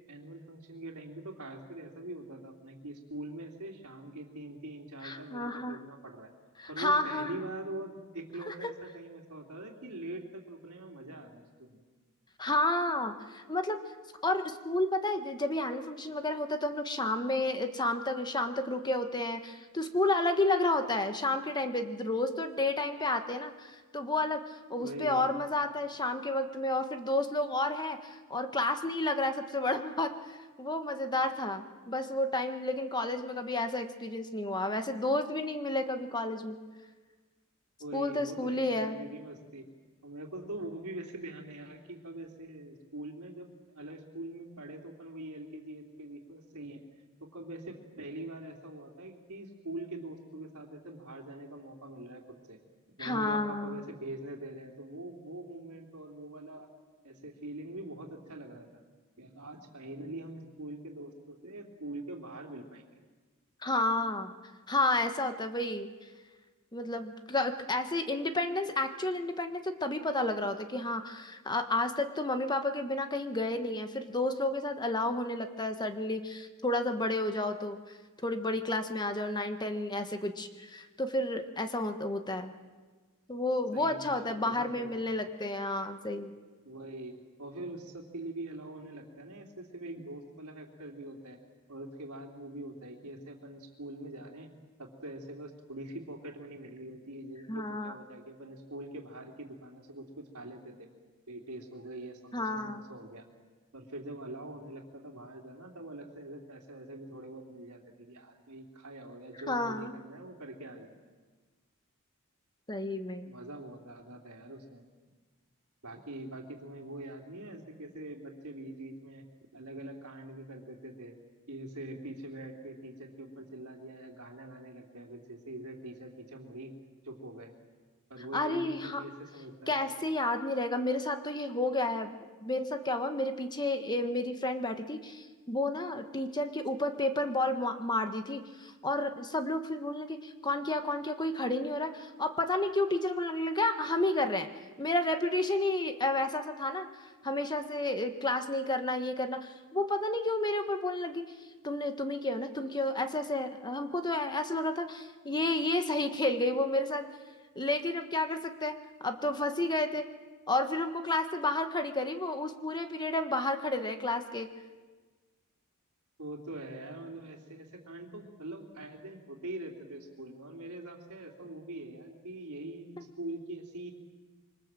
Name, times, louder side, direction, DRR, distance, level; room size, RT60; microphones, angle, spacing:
voice 1, 0.1-6.3 6.7-11.8 24.8-25.4 37.8-39.7 40.0-46.8 47.2-52.6 53.0-56.7 57.0-58.8 59.2-62.8 83.7-85.2 86.6-91.4 91.7-94.5 94.8-100.9 101.3-103.2 103.7-111.0 113.3-114.8 115.8-119.2 119.5-121.2 121.5-126.7 127.0-127.5 128.1-129.7 166.2-173.9, right 1 dB, 85° right, -6 dB, 3.0 m, -43 dB
voice 2, 5.0-5.8 6.6-7.4 8.5-8.7 12.4-13.8 14.2-24.4 24.7-36.6 37.9-39.0 53.0-53.8 63.6-64.3 64.7-65.9 66.7-77.8 78.2-82.5 83.3-86.4 97.5-98.0 102.3-102.9 109.5-109.9 112.7-113.3 128.3-129.0 129.7-132.1 132.4-144.5 144.8-146.9 147.2-151.3 151.6-157.1 157.5-160.0 160.5-164.5, left 2 dB, 20° left, 8 dB, 1.4 m, -31 dB
26.0 x 24.5 x 7.6 m, 1.4 s
head